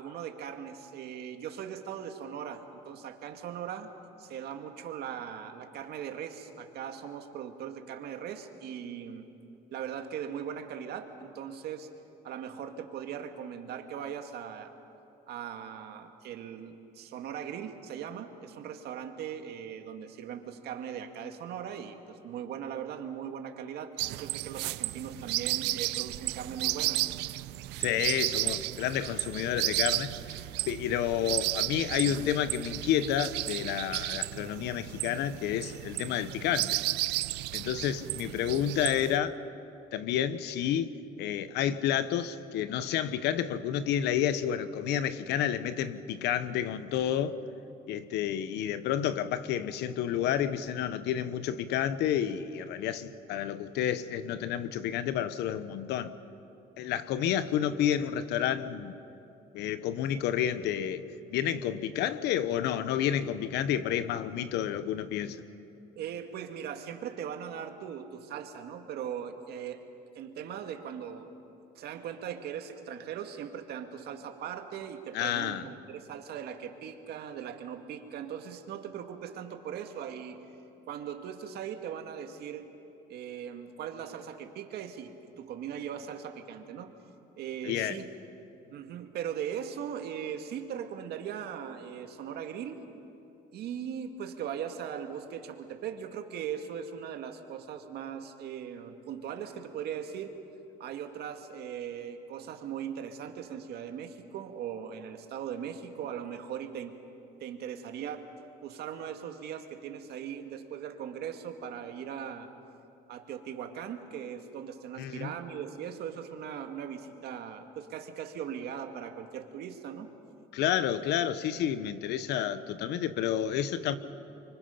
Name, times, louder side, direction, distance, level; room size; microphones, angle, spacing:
voice 1, 0.0-3.9 4.2-9.2 9.7-11.9 12.2-14.7 15.3-23.9 24.2-27.0 66.0-69.8 70.2-71.5 71.7-80.4 80.9-82.6 83.1-85.1 85.4-86.9 87.4-88.1 88.7-92.8 93.5-100.4 100.8-107.0 107.4-108.3 108.6-112.5 113.1-120.1, right 8 dB, 70° right, 2.0 m, -39 dB
sound 1, 24.0-39.2, right 19 dB, 90° right, 0.5 m, -33 dB
voice 2, 27.8-30.1 30.7-36.8 37.5-39.4 39.9-40.9 41.2-47.4 47.9-56.1 56.8-58.9 59.5-65.4 75.1-75.7 87.6-88.0 115.0-115.3 120.5-124.0, left 10 dB, 80° left, 1.1 m, -30 dB
30.0 x 24.5 x 5.8 m
cardioid pair, 110°, 17 cm